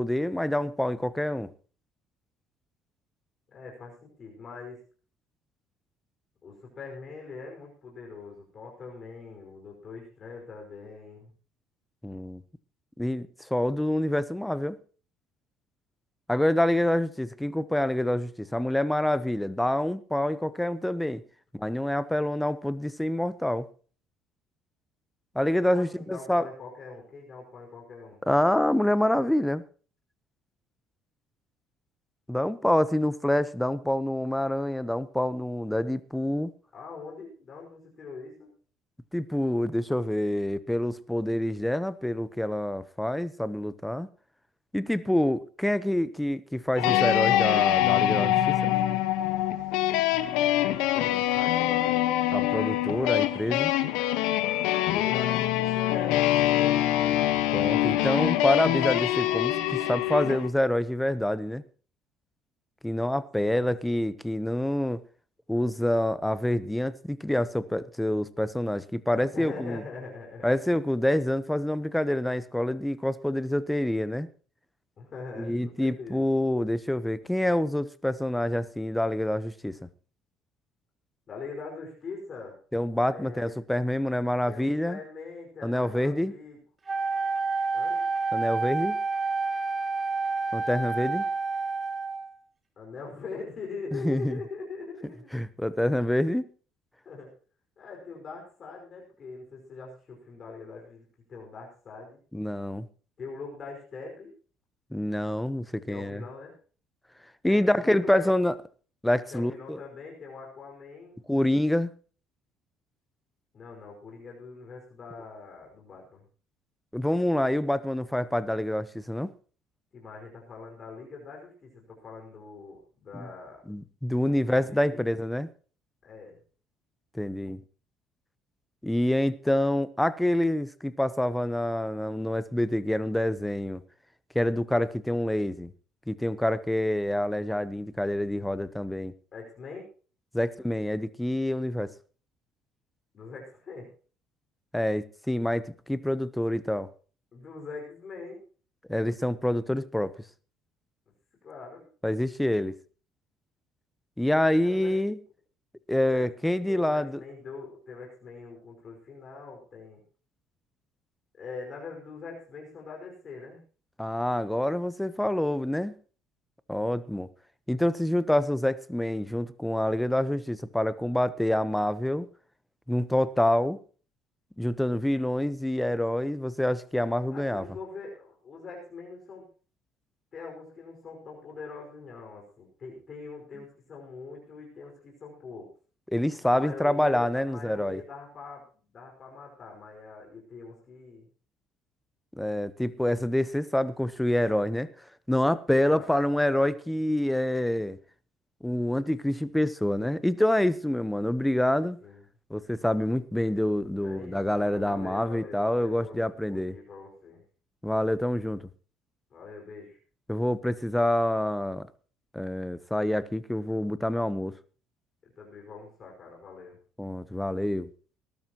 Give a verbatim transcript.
poder, mas dá um pau em qualquer um. É, faz sentido, mas o Superman ele é muito poderoso. O Thor também, o Doutor Estranho também. Hum. E só do universo Marvel. Agora da Liga da Justiça. Quem acompanha a Liga da Justiça? A Mulher Maravilha. Dá um pau em qualquer um também. Mas não é apelona ao ponto de ser imortal. A Liga da Justiça Quem dá um pau sabe. em qualquer um? Quem dá um pau em qualquer um? Ah, Mulher Maravilha. Dá um pau assim no Flash, dá um pau no Homem-Aranha, dá um pau no Deadpool. Aonde? Da onde você tirou isso? Tipo, deixa eu ver, pelos poderes dela, pelo que ela faz, sabe lutar. E tipo, quem é que, que, que faz os heróis da, da Liga da Justiça? A produtora, a empresa. Pronto, então parabéns a D C Comics que sabe fazer os heróis de verdade, né? Que não apela, que, que não usa a verdinha antes de criar seu, pe- seus personagens. Que parece eu com, parece eu com dez anos fazendo uma brincadeira na escola de quais poderes eu teria, né? E Com certeza. tipo, deixa eu ver, quem é os outros personagens assim da Liga da Justiça? Da Liga da Justiça, Tem o Batman, tem a é, Superman, Mulher tem o Maravilha, Superman, tem a Anel Mulher Verde, Maravilha. Hã? Anel Verde, Lanterna Verde, Anel Verde. Lanterna Verde. É, tem o Darkseid, né? Porque não sei se você já assistiu o filme da Liga da Justiça que tem o Darkseid. Não, Tem o Lobo da Steppe, não, não sei que é quem o é. vilão, né? E Tem daquele o, personagem, Lex que é o vilão Luthor, também, tem o Aquaman. Coringa, Não, não, o Coringa é do universo da, do Batman. vamos lá, e o Batman não faz parte da Liga da Justiça, não? Mas a gente tá falando da Liga da Justiça, eu tô falando do, da, Do do universo da filme. empresa, né? É, Entendi. E então, aqueles que passavam na, na- no S B T, que era um desenho, que era do cara que tem um laser, que tem um cara que é aleijadinho de cadeira de roda também. X-Men? Os X-Men, é de que universo? Dos X-Men. É, sim, mas tipo, que produtor e tal? Dos X-Men, Eles são produtores próprios. claro. Só existe eles. E Tem o X- aí, é, quem de tem o lado. X-Men do, tem o X-Men o controle final, tem. É, na verdade, dos X-Men são da D C, né? Ah, agora você falou, né? Ótimo. Então, se juntasse os X-Men junto com a Liga da Justiça para combater a Marvel, num total, juntando vilões e heróis, você acha que a Marvel Mas se você ganhava? for ver, os X-Men não são. Tem alguns que não são tão poderosos, não, assim. Tem, tem, um- tem uns que são muito e tem uns que são poucos. Eles A sabem trabalhar, maioria, né, a nos heróis. maioria dava pra, dava pra matar, mas ah, e tem uns que. É, tipo, essa D C sabe construir heróis, né? Não apela para um herói que é um anticristo em pessoa, né? Então é isso, meu mano. Obrigado. Sim. Você sabe muito bem do, do- É da isso. galera da Valeu, Marvel e valeu, tal. Eu valeu gosto de por, por aqui aprender. pra você. Valeu, tamo junto. Valeu, beijo. Eu vou precisar, é, sair aqui que eu vou botar meu almoço. Eu também vou almoçar, cara. Valeu. Pronto, valeu.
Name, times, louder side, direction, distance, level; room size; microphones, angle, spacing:
voice 1, 0.0-1.5 12.0-12.4 13.0-14.8 16.3-21.2 21.5-23.7 25.3-26.5 28.3-29.6 32.3-36.5 39.1-44.1 44.7-48.7 52.3-53.7 57.5-61.6 62.8-65.0 65.5-69.8 70.4-74.3 75.4-79.9 82.7-85.0 85.6-86.3 88.3-89.0 90.5-91.2 93.9-94.4 95.3-96.5 102.3-102.9 104.9-106.2 107.4-108.5 109.0-109.8 111.3-111.9 116.9-119.3 123.1-123.2 123.7-125.5 127.1-127.6 128.8-133.8 134.3-135.7 136.1-139.1 140.3-141.9 144.7-146.9 148.9-150.1 152.0-152.7 154.2-155.2 155.9-157.2 164.0-165.9 166.7-167.3 167.7-172.3 172.9-173.8 174.6-177.6 186.1-188.0 192.4-194.9 195.3-198.0 198.6-202.0 202.5-206.8 207.8-208.6 210.3-211.9 212.3-214.5 217.0-217.9, left 1 dB, 5° left, 0.9 m, -27 dB
voice 2, 3.5-4.8 6.4-11.3 25.6-28.2 36.7-38.5 50.9-52.0 54.9-57.1 63.4-64.0 69.1-70.5 75.0-76.3 81.3-82.6 83.0-83.5 84.5-86.6 87.7-88.0 92.8-95.4 97.0-97.3 97.8-102.2 103.2-104.3 105.9-106.5 107.4-108.3 109.3-111.3 113.5-116.2 119.9-123.6 124.2-125.2 126.0-126.4 139.3-139.9 143.1-143.9 147.3-148.4 151.4-151.9 154.5-154.9 155.9-160.0 161.3-163.6 177.3-179.4 180.3-185.7 186.4-191.3 195.9-196.1 202.0-202.2 204.0-207.4 209.3-210.0 215.2-216.8, left 4 dB, 40° left, 5.2 m, -43 dB
sound 1, 46.8-60.5, left 13 dB, 90° left, 1.3 m, -24 dB
Wind instrument woodwind instrument, 86.9-92.3, right 4 dB, 25° right, 3.1 m, -29 dB
20.0 x 12.5 x 3.0 m
cardioid pair, 105°, 0 cm